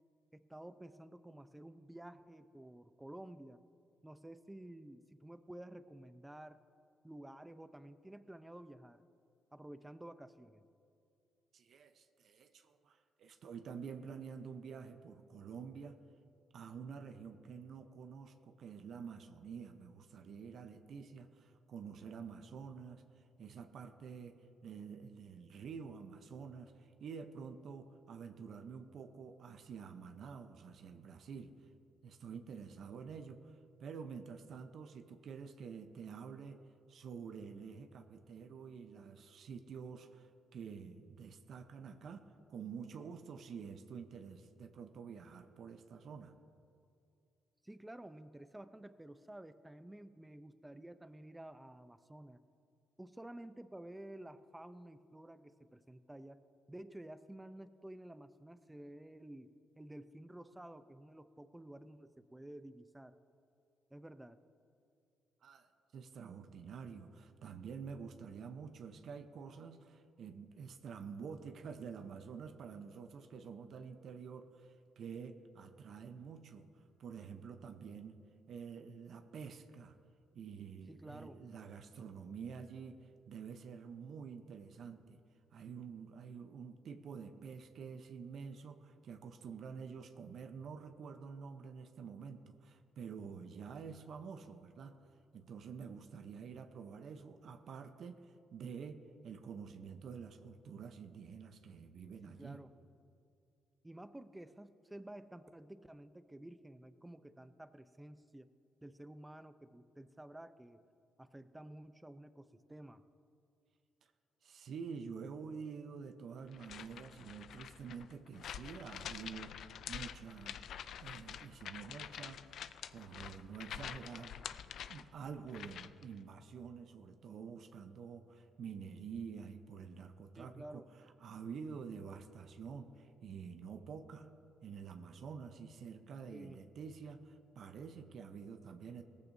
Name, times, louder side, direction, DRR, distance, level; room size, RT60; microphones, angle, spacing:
voice 1, 0.3-3.6 4.0-6.6 7.0-9.0 9.5-10.6 47.6-52.4 53.0-56.4 56.7-63.2 63.9-64.4 80.9-81.4 102.2-102.7 103.8-108.5 108.8-110.8 111.2-113.0 130.3-130.9 136.3-136.6, right 1 dB, 10° right, 12 dB, 0.6 m, -52 dB
voice 2, 11.5-16.0 16.5-23.0 23.4-31.6 32.0-36.6 36.9-46.3 65.4-65.7 65.9-76.7 77.0-78.2 78.5-80.0 80.3-85.2 85.5-95.0 95.3-98.3 98.5-102.6 114.4-120.6 121.0-122.4 122.9-124.3 124.9-130.8 131.2-134.3 134.6-139.0, right 6 dB, 65° right, 7 dB, 0.8 m, -48 dB
sound 1, 116.5-126.0, left 9 dB, 70° left, 0.4 m, -47 dB
18.0 x 15.0 x 2.7 m, 2.6 s
cardioid pair, 90°, 0 cm